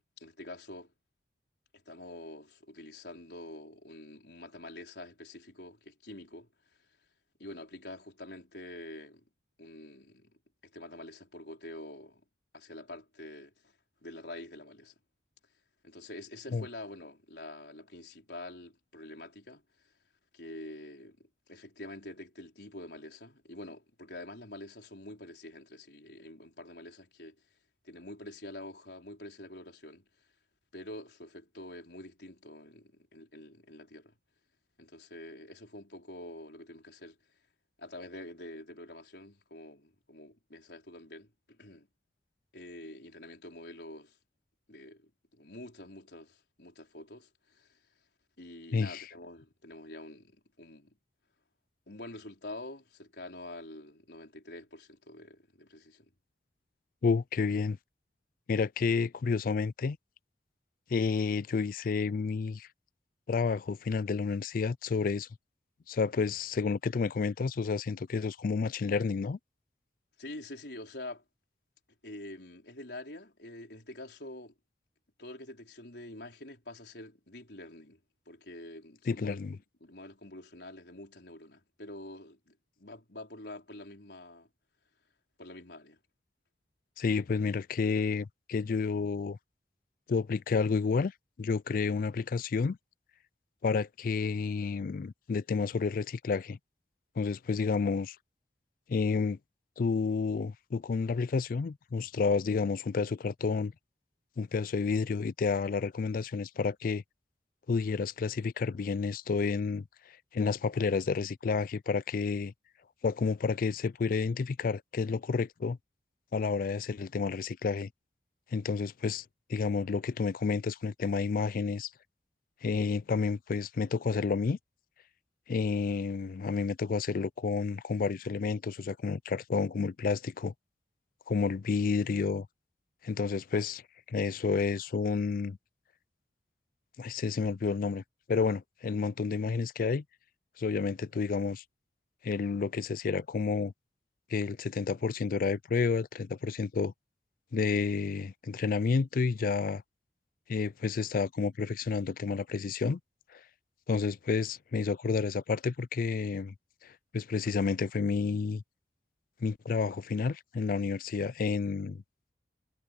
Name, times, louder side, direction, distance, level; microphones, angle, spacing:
voice 1, 0.2-0.9 1.7-6.5 7.4-9.2 9.6-10.3 10.6-12.2 12.5-13.7 14.0-14.9 15.8-19.6 20.3-27.4 27.8-30.0 30.7-34.1 34.8-37.2 37.8-41.9 42.5-44.2 44.7-47.7 48.4-50.9 51.9-56.1 70.2-71.2 72.0-74.5 75.2-84.5 85.4-86.0, left 1 dB, 65° left, 4.8 m, -46 dB
voice 2, 48.7-49.1 57.0-57.8 58.5-60.0 60.9-62.7 63.3-65.3 65.9-69.4 79.1-79.6 87.0-89.4 90.1-91.1 91.4-92.8 93.6-96.6 97.2-98.2 98.9-99.4 99.8-103.7 104.4-107.0 107.7-112.5 113.0-115.8 116.3-117.9 118.5-119.2 119.5-121.9 122.6-124.6 125.5-130.5 131.3-132.5 133.0-133.8 134.1-135.6 137.0-138.0 138.3-140.0 140.6-141.6 142.2-143.7 144.3-146.9 147.5-149.8 150.5-153.0 153.3-153.4 153.9-156.5 156.8-158.6 159.4-162.0, left 5 dB, 50° left, 0.4 m, -30 dB
head